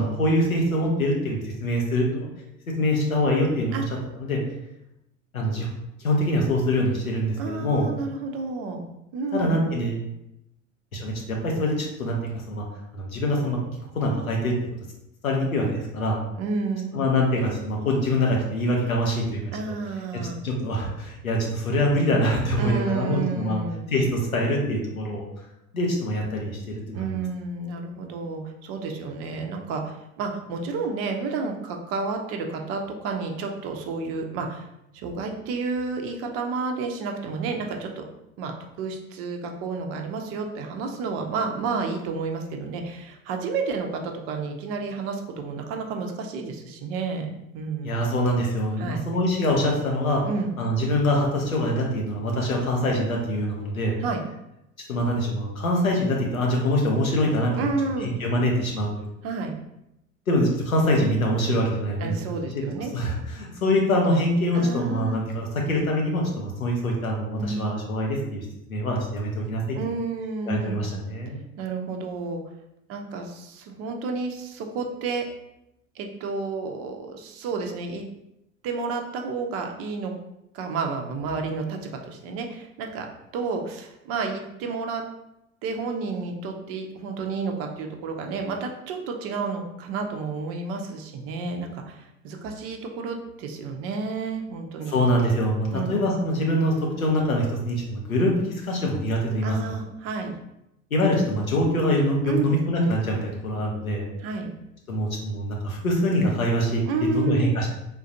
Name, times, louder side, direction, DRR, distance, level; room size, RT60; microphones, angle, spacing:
voice 1, 0.0-2.3 2.7-3.8 4.2-4.4 5.3-5.7 6.0-7.9 9.3-10.0 10.9-12.6 12.9-13.6 13.9-14.5 15.2-16.2 16.9-19.4 19.7-19.8 20.4-23.6 23.9-25.3 25.7-27.0 47.8-50.2 50.6-54.0 54.9-57.7 58.0-58.9 60.3-62.1 62.5-62.6 62.9-69.8 70.5-71.4 94.9-99.6 100.9-104.1 104.9-107.7, equal, 80° left, 0 dB, 0.8 m, -24 dB
voice 2, 7.4-8.8 9.1-9.6 16.4-17.0 19.5-20.4 22.6-23.9 26.9-34.7 34.9-38.0 38.4-48.1 48.8-49.0 50.2-50.5 54.0-54.2 57.6-58.1 59.2-59.5 62.0-62.9 64.5-65.2 67.4-67.6 69.7-70.8 71.6-72.4 72.9-75.2 76.0-78.0 78.6-80.1 80.5-83.1 83.3-85.0 85.6-95.0 95.7-96.0 99.4-100.4 102.2-102.5 104.2-104.5 106.9-107.5, right 4 dB, 35° right, 3 dB, 0.5 m, -31 dB
3.7 x 2.4 x 2.7 m, 0.86 s
figure-of-eight pair, 75°, 41 cm